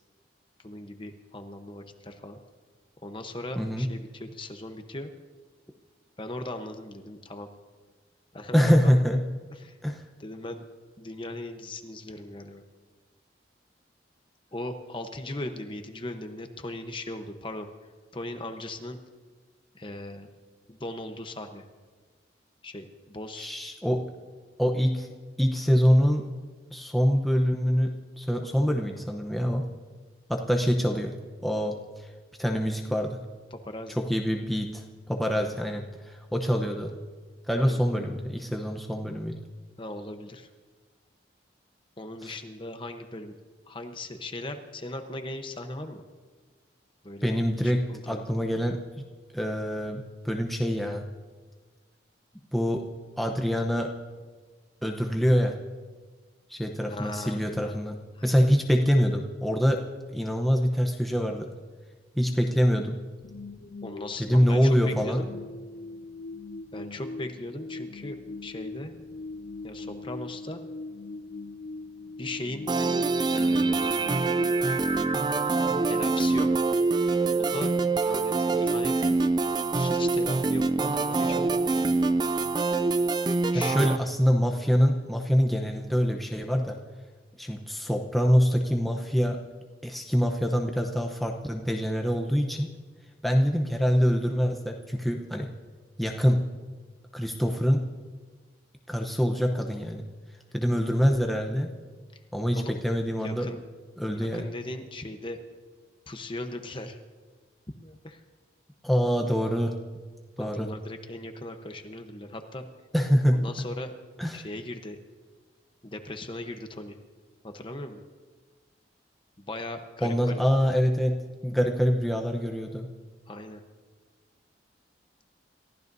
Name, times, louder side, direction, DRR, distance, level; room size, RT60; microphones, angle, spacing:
voice 1, 0.6-2.4 3.0-5.1 6.2-7.5 8.3-8.9 9.6-9.8 10.2-10.7 11.0-12.6 14.5-17.7 18.1-19.0 19.7-20.3 20.7-21.6 22.6-23.5 33.5-34.0 37.6-37.8 39.8-40.5 42.0-43.4 43.7-46.0 47.0-47.3 47.6-48.2 56.9-57.8 58.1-58.4 63.8-65.3 66.7-68.9 69.6-70.6 72.2-72.7 73.3-74.0 75.9-76.6 77.3-79.2 79.7-82.0 83.5-83.9 102.5-102.8 103.2-103.6 104.1-105.4 106.1-107.0 107.8-108.2 110.4-112.7 113.3-113.9 114.3-115.0 115.8-117.0 117.4-118.0 119.4-120.4 123.3-123.6, left 1 dB, 25° left, 6 dB, 1.0 m, -38 dB
voice 2, 3.6-3.9 8.5-9.2 9.8-10.0 23.4-24.0 24.6-25.1 25.4-26.2 26.7-29.7 30.3-31.1 31.4-31.7 32.4-33.2 34.0-36.9 37.5-39.4 42.2-42.3 47.2-48.8 49.3-51.0 52.5-52.8 53.2-53.9 54.8-55.6 56.5-58.0 58.2-59.8 60.1-61.5 62.2-63.0 64.2-65.2 83.5-86.8 87.4-89.4 89.8-92.7 93.2-95.5 96.0-96.4 97.1-97.8 98.9-100.0 100.5-101.7 102.3-103.5 104.0-104.5 108.8-109.7 110.4-110.7 112.9-113.4 114.2-114.5 120.0-121.2 121.4-122.9, equal, ahead, 1 dB, 0.8 m, -25 dB
sound 1, 63.2-75.4, left 3 dB, 50° left, 0.4 m, -41 dB
sound 2, 72.7-84.0, right 3 dB, 25° right, 0.3 m, -25 dB
29.5 x 15.0 x 2.7 m, 1.4 s
head